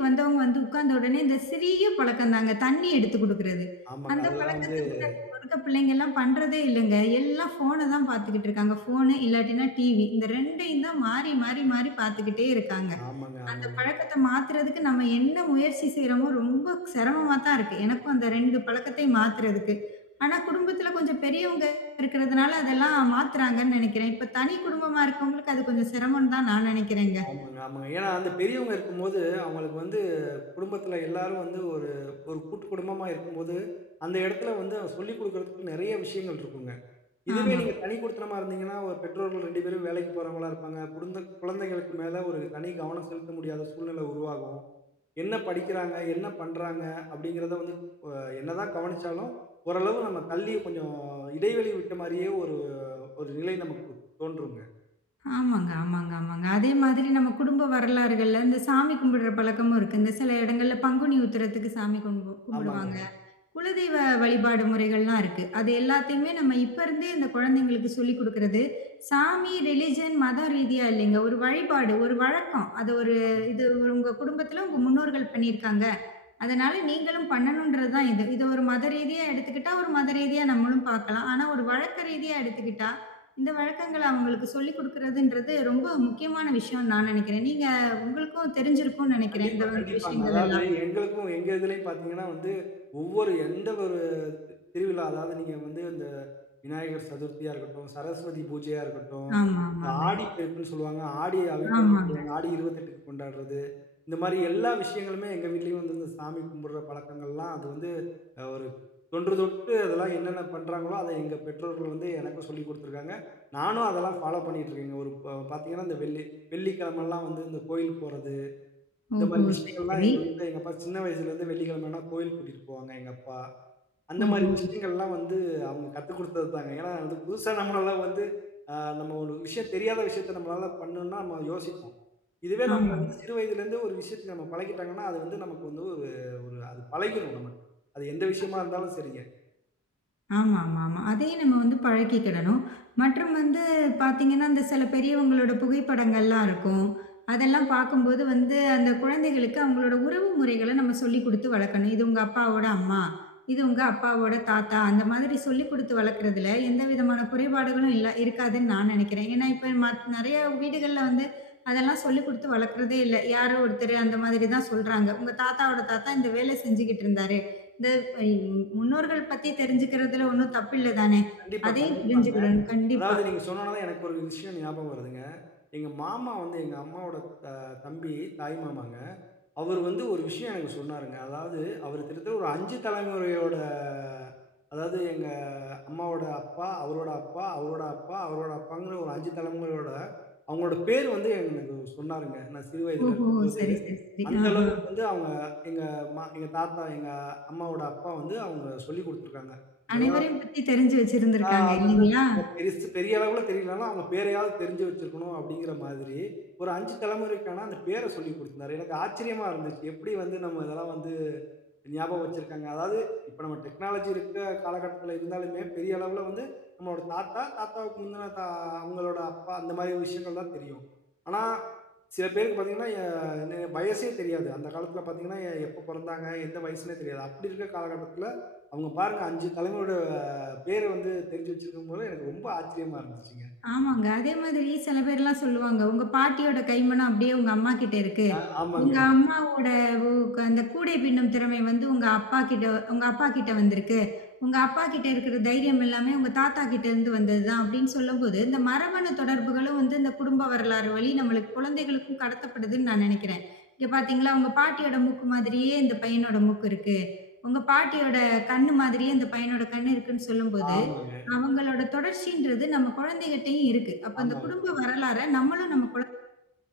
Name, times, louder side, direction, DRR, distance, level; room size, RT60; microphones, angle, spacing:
voice 1, 0.0-3.7 4.1-4.7 5.0-13.0 13.5-19.8 20.2-27.3 37.3-37.7 55.2-63.1 63.5-68.8 69.1-76.1 76.4-83.0 83.4-90.6 99.3-100.2 101.6-102.2 119.1-119.6 119.9-120.2 124.2-124.6 132.7-133.1 140.3-147.0 147.3-153.2 153.5-161.3 161.7-167.4 167.8-171.3 171.6-173.2 193.0-194.7 199.9-202.4 233.6-238.4 238.8-244.2 244.4-253.4 253.8-257.1 257.4-260.9 261.3-266.0, left 2 dB, 70° left, 7 dB, 2.0 m, -25 dB
voice 2, 3.9-5.2 13.0-13.8 27.2-33.7 34.0-36.8 37.3-44.6 45.2-49.3 49.6-54.7 62.5-63.0 89.3-92.6 92.9-94.4 94.7-96.3 96.6-99.4 99.8-103.7 104.1-108.0 108.4-108.7 109.1-113.2 113.5-116.3 116.5-118.5 119.2-123.5 124.1-128.3 128.7-131.7 132.4-137.5 137.9-139.2 171.4-172.6 172.9-175.4 175.7-179.2 179.6-184.3 184.7-190.1 190.5-193.8 194.2-199.6 199.9-200.2 201.4-202.1 202.3-206.3 206.6-211.4 211.8-213.1 213.4-216.5 216.8-220.8 221.3-221.6 222.1-228.4 228.7-233.5 238.3-239.1 260.6-261.3 264.2-264.5, left 1 dB, 10° left, 3 dB, 4.5 m, -32 dB
25.0 x 22.0 x 8.1 m, 0.83 s
head